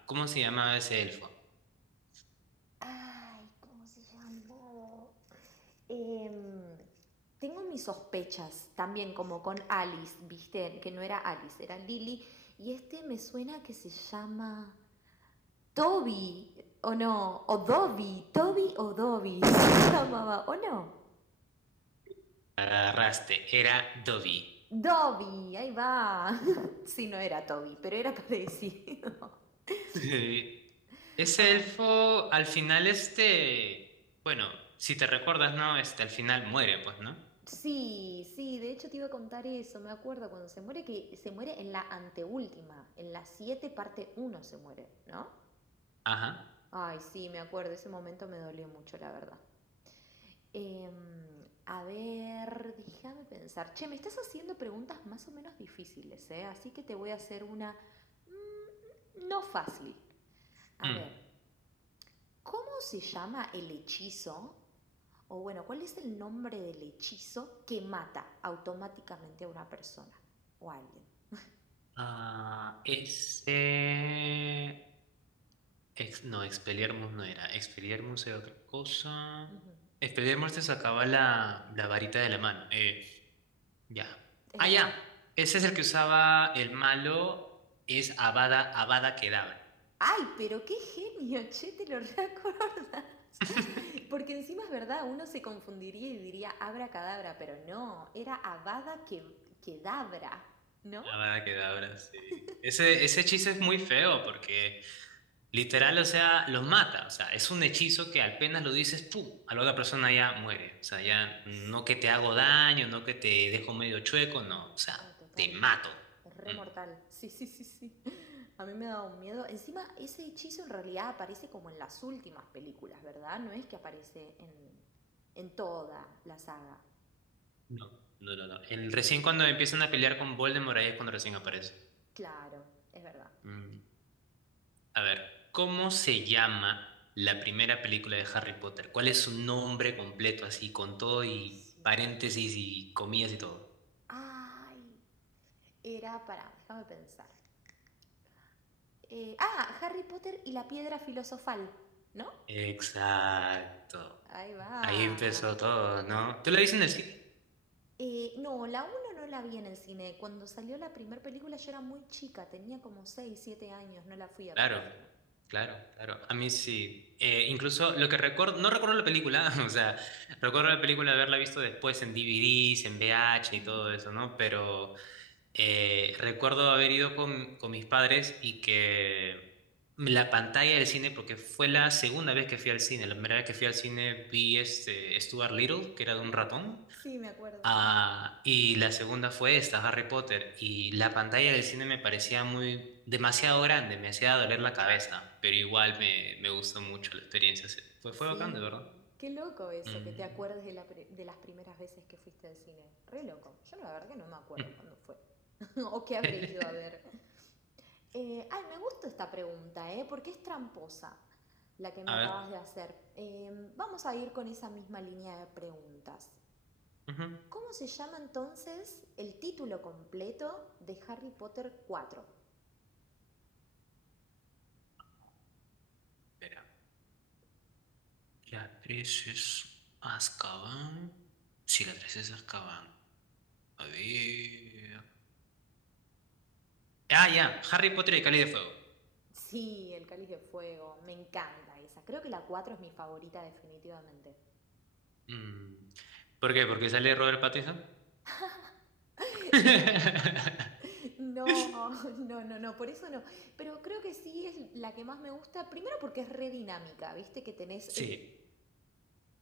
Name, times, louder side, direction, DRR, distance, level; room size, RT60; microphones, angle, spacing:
voice 1, 0.1-1.2 22.6-24.5 29.9-30.4 31.2-33.8 34.3-34.5 34.8-37.2 46.1-46.4 60.8-61.0 72.0-74.7 76.0-78.4 78.7-79.5 80.0-82.9 83.9-84.2 84.6-84.9 85.4-87.4 87.9-89.5 93.4-93.6 101.0-102.3 102.6-105.2 105.5-115.0 115.4-116.0 116.5-116.6 127.7-127.9 128.2-131.7 133.4-133.8 134.9-135.2 135.5-136.7 137.2-141.5 141.8-143.6 152.5-153.7 153.9-154.1 154.8-157.1 164.6-164.8 165.5-166.9 167.2-175.3 175.5-179.4 180.0-186.8 187.6-192.8 193.1-197.8 198.0-198.8 199.9-200.1 204.6-204.7 206.2-206.3 212.1-212.3 217.1-217.3 228.5-229.6 230.0-231.1 231.7-232.9 233.8-235.0 237.1-238.7 245.3-247.8 249.5-250.7 251.5-251.7 257.9-258.2, right 7 dB, 75° right, 14 dB, 0.8 m, -30 dB
voice 2, 2.8-6.9 7.4-14.7 15.8-16.5 16.8-20.9 24.7-29.4 29.7-30.1 30.9-31.7 37.4-45.3 46.7-49.4 49.9-60.0 60.5-61.2 62.5-64.5 65.3-70.1 70.6-71.1 71.3-71.5 79.5-79.9 84.5-84.9 90.0-93.1 93.5-99.3 99.6-100.5 100.8-101.2 102.3-102.6 115.0-115.5 116.2-124.8 125.4-126.8 132.2-132.7 132.9-133.3 141.8-141.9 144.1-145.0 145.8-147.3 148.4-148.5 149.1-151.7 152.1-152.4 154.3-155.5 158.0-164.7 173.5-174.0 186.2-186.5 186.9-187.9 198.1-202.2 202.4-205.2 205.6-207.5 207.8-211.2 211.8-216.3 217.5-222.2 239.3-244.4 248.2-248.8 249.2-249.8 250.8-258.2, right 2 dB, 15° right, 11 dB, 0.9 m, -39 dB
19.0 x 10.0 x 5.1 m, 0.87 s
head